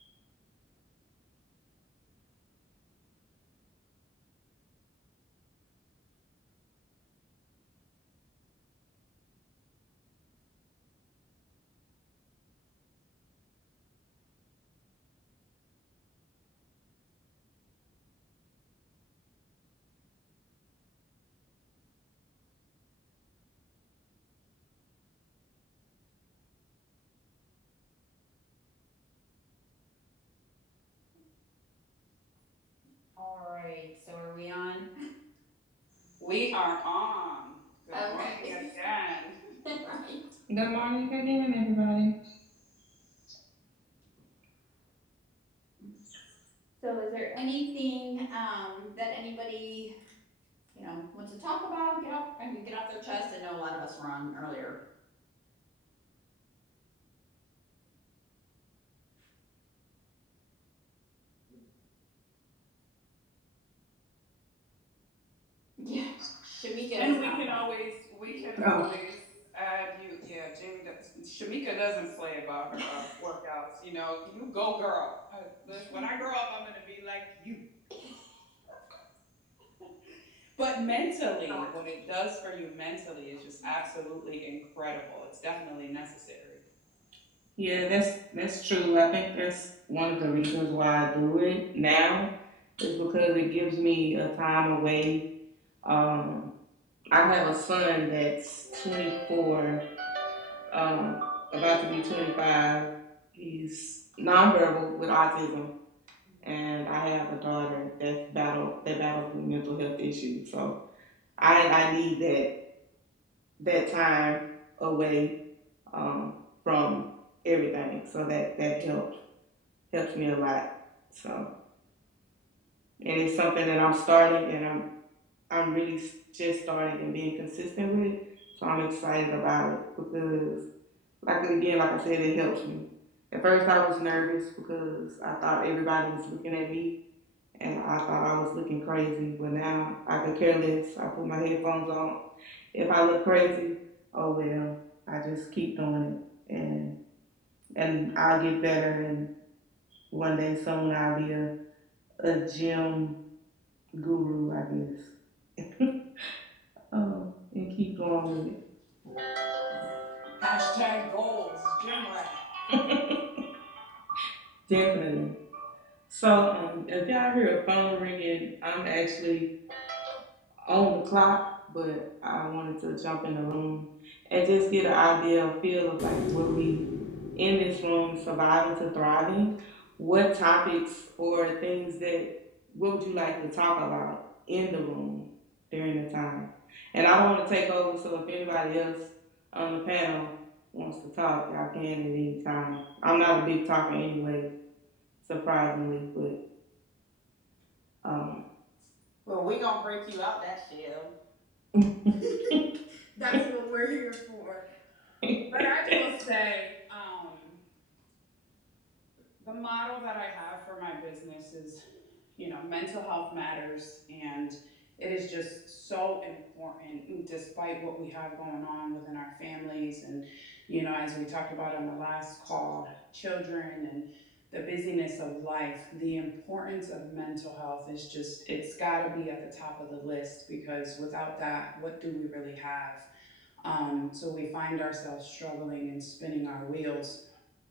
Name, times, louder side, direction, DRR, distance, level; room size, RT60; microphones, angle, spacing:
voice 1, 33.2-35.1 37.9-38.7 39.6-40.2 45.8-45.9 46.8-50.0 50.7-54.8 61.5-61.6 65.8-66.2 66.4-67.6 68.3-68.6 68.9-69.0 72.7-73.2 75.6-76.0 78.0-78.4 79.8-79.9 81.5-81.6 83.6-83.7 106.3-106.4, equal, 15° right, -7 dB, 0.9 m, -37 dB
voice 2, 36.2-37.6 37.9-39.7 42.2-42.3 46.1-46.2 66.2-66.3 66.9-69.1 69.5-77.6 78.7-78.8 80.0-86.6 158.3-158.4 159.0-159.1 159.7-159.9 160.4-162.4 199.3-201.1 202.2-202.5 203.2-204.8 205.0-205.1 205.4-207.6 209.4-212.0 212.4-224.2 224.5-237.4, equal, 40° left, -9 dB, 1.3 m, -35 dB
voice 3, 40.5-42.1 68.6-68.9 87.6-92.3 92.8-95.2 95.8-96.4 97.1-102.9 103.4-103.9 104.2-105.7 106.5-110.7 111.4-112.5 113.6-114.4 114.8-115.3 115.9-116.3 116.7-117.0 117.4-119.0 119.9-120.6 121.2-121.5 123.0-124.8 125.5-126.1 126.3-128.1 128.6-129.8 130.1-130.6 131.2-132.8 133.3-134.4 134.7-136.9 137.6-143.7 144.1-144.7 145.1-146.1 146.5-146.9 147.8-149.2 150.1-151.5 152.2-153.1 153.9-154.9 155.8-156.4 156.9-158.5 159.1-164.3 164.7-170.1 170.6-171.4 171.7-176.8 177.4-182.3 182.7-184.2 184.5-185.3 185.7-189.0 189.5-190.3 190.7-194.5 195.3-196.3 198.0-198.4 201.7-202.1 202.5-202.6 203.3-203.4 205.2-205.4 205.9-206.0, right 1 dB, 45° right, 1 dB, 0.4 m, -28 dB
sound 1, 176.0-179.3 181.8-181.9, left 4 dB, 85° left, 0.3 m, -36 dB
3.4 x 2.3 x 2.3 m, 0.77 s
head